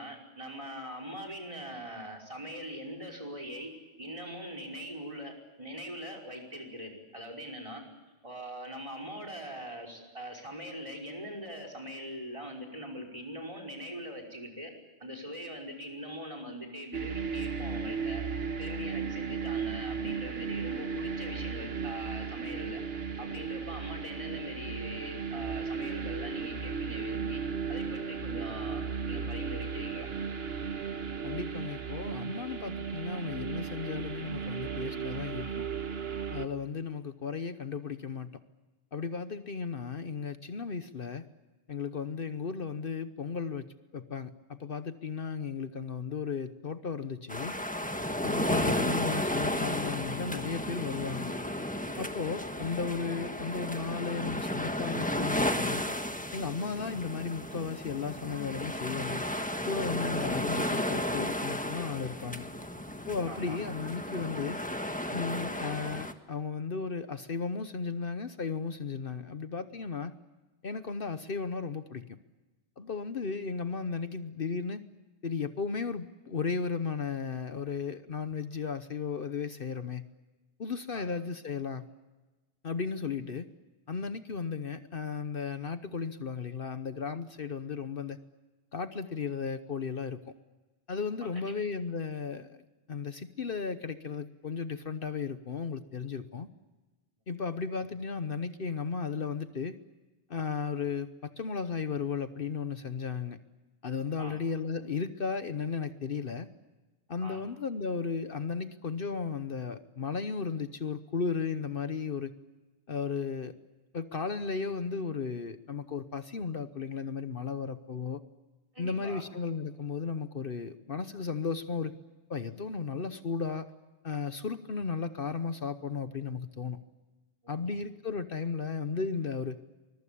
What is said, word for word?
நம்ம அம்மாவின் சமையல் எந்த சுவையை இன்னமும் நினைவுல நினைவுல வைத்திருக்கிறது? அதாவது என்னன்னா, ஆ நம்ம அம்மாவோட ஸ் அ சமையல்ல எந்தெந்த சமையல்லாம் வந்துட்டு நம்மளுக்கு இன்னமும் நினைவுல வச்சுக்கிட்டு, அந்த சுவைய வந்துட்டு இன்னமும் நம்ம வந்துட்டு விரும்பி கேட்போம் அவங்கள்ட்ட. விரும்பி எனக்கு செஞ்சு தாங்க அப்படின்ற மாரி ரொம்ப புடிச்ச விஷயங்கள் அ சமையல்ல. அப்படின்றப்ப அம்மாட்ட எந்தெந்த மாரி அ சமையல்கள்லாம் நீங்க கேட்பீங்க விரும்பி? அதை பற்றி கொஞ்சம் நீங்க பரிந்துரைக்கிறீங்களா? கண்டிப்பாங்க. இப்போ அம்மான்னு பார்த்துக்கிட்டிங்கன்னா, அவங்க என்ன செஞ்சாலுமே நமக்கு வந்து டேஸ்ட்டா தான் இருக்கும். அதில வந்து நமக்கு குறையே கண்டுபிடிக்க மாட்டோம். அப்படி பார்த்துக்கிட்டிங்கன்னா, எங்க சின்ன வயசுல எங்களுக்கு வந்து எங்க ஊர்ல வந்து பொங்கல் வச்சு வைப்பாங்க. அப்ப பார்த்துக்கிட்டிங்கன்னா, எங்களுக்கு அங்க வந்து ஒரு தோட்டம் இருந்துச்சு. அந்த தோட்டத்தில வந்து விவசாயம் பண்ணவங்க நெறைய பேர் வருவாங்க. அப்போ அந்த ஒரு அந்த ஒரு நாலு, அஞ்சு சொந்தக்காரங்க எங்க அம்மா தான் இந்த மாரி முக்காவாசி எல்லா சமையல் வேலையும் செய்வாங்க. கூட வந்து இந்த அரிசி அரைக்கிறதுக்கு மட்டும் தான் ஆள் இருப்பாங்க. இப்போ அப்படி அந்த அன்னைக்கு வந்து ம் அ அவங்க வந்து ஒரு அசைவமும் செஞ்சிருந்தாங்க, சைவமும் செஞ்சிருந்தாங்க. அப்படி பார்த்தீங்கன்னா, எனக்கு வந்து அசைவம்னா ரொம்ப பிடிக்கும். அப்போ வந்து எங்க அம்மா அந்த அன்னைக்கு திடீர்னு சரி எப்பவுமே ஒரு ஒரே விதமான ஒரு நான்வெஜ், அசைவ இதுவே செய்றோமே, புதுசா ஆ. ஏதாச்சும் செய்யலாம் அப்படின்னு சொல்லிட்டு, அந்த அன்னைக்கு வந்துங்க அ அந்த நாட்டுக்கோழின்னு சொல்லுவாங்க இல்லைங்களா? அந்த கிராமத்து சைடு வந்து ரொம்ப இந்த காட்டுல திரியிற கோழியெல்லாம் இருக்கும். அது வந்து ஆமா, ரொம்பவே கண்டிப்பா. அந்த அந்த சிட்டில கிடைக்கிறதுக்கு கொஞ்சம் டிஃப்ரெண்ட்டாவே இருக்கும். உங்களுக்கு தெரிஞ்சிருக்கும். இப்ப அப்படி பார்த்துட்டீங்கன்னா, அந்த அன்னைக்கு எங்க அம்மா அதுல வந்துட்டு, ஆ ஒரு பச்சை மொளகாய் வறுவல் அப்படின்னு ஒண்ணு செஞ்சாங்க. அது வந்து ஆ, ஆல்ரெடி எல்லாம் இருக்கா என்னன்னு எனக்கு தெரியல. அந்த ஆ. வந்து அந்த ஒரு அந்த அன்னைக்கு கொஞ்சம் அந்த மழையும் இருந்துச்சு. ஒரு குளிரு இந்த மாரி ஒரு ஒரு காலநிலையே வந்து ஒரு நமக்கு ஒரு பசி உண்டாக்கும் இல்லைங்களா? இந்த மாரி மழை வரப்பவோ, இந்த மாரி கண்டிப்பா. விஷயங்கள் நடக்கும்போது நமக்கு ஒரு மனசுக்கு சந்தோஷமா ஒரு "அப்பா ஏதோ ஒண்ணு நல்லா சூடா, அ சுருக்குன்னு நல்லா காரமா சாப்பிடணும்" அப்படின்னு நமக்கு தோணும். அப்படி இருக்க ஒரு டைம்ல வந்து இந்த ஒரு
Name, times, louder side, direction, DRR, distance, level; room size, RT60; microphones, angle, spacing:
voice 1, 0.0-3.7 4.0-7.8 8.2-14.7 15.0-18.2 18.6-22.8 23.2-27.4 27.7-30.1 63.3-63.6 80.9-81.1 91.2-91.4 104.2-104.4 107.2-107.4 118.7-119.2 127.4-127.7, equal, 30° right, 4 dB, 5.5 m, -42 dB
sound 1, 16.9-36.5, right 6 dB, 65° right, 1.6 m, -35 dB
voice 2, 31.2-35.6 36.3-38.3 38.9-41.3 41.7-43.7 43.9-47.6 48.2-51.3 52.0-55.8 56.3-59.3 59.7-62.4 63.1-64.6 65.1-70.2 70.6-72.1 72.8-74.8 75.2-80.0 80.6-81.9 82.6-83.5 83.9-88.2 88.7-90.2 90.9-92.6 92.9-96.5 97.3-99.8 100.3-103.4 103.8-106.5 107.1-112.3 112.9-113.5 113.9-118.2 118.8-122.0 122.3-123.7 124.0-126.8 127.5-129.6, left 5 dB, 55° left, 10 dB, 1.2 m, -35 dB
walkdeepsand wavesandwater, 47.3-66.1, left 1 dB, 5° left, 1.4 m, -33 dB
25.0 x 22.0 x 8.5 m, 1.2 s
omnidirectional pair, 1.1 m